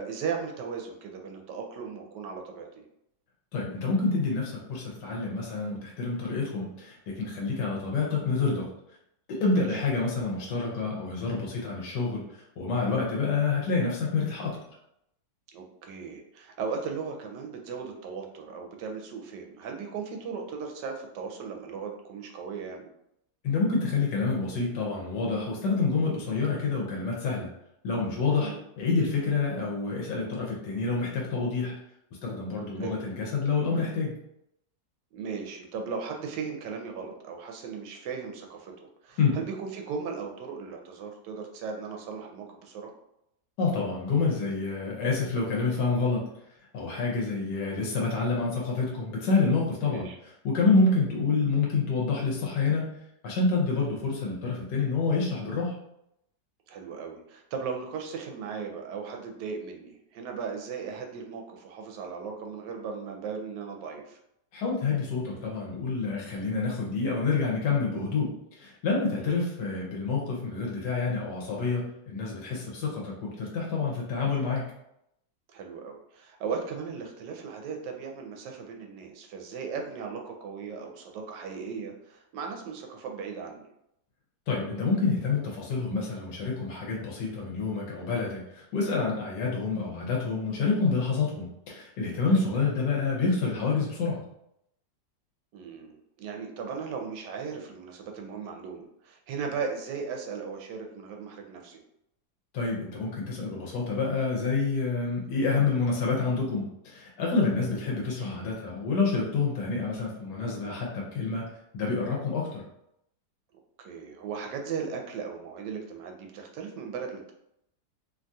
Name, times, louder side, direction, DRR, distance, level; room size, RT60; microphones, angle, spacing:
voice 1, 0.0-2.8 9.5-9.8 15.5-22.9 28.4-28.6 32.8-33.0 35.1-42.9 49.9-50.2 56.7-64.2 69.2-69.3 75.5-83.7 92.3-92.5 95.5-101.8 107.7-107.8 113.8-117.3, right 5 dB, 85° right, 2 dB, 1.2 m, -37 dB
voice 2, 3.5-8.7 9.3-14.6 23.4-27.5 27.8-31.7 32.2-34.2 39.2-39.4 43.6-46.2 46.7-50.1 50.4-55.7 64.5-74.7 84.5-94.2 102.5-111.4 111.7-112.6, left 4 dB, 80° left, -3 dB, 1.3 m, -28 dB
3.1 x 2.3 x 2.6 m, 0.78 s
omnidirectional pair, 1.8 m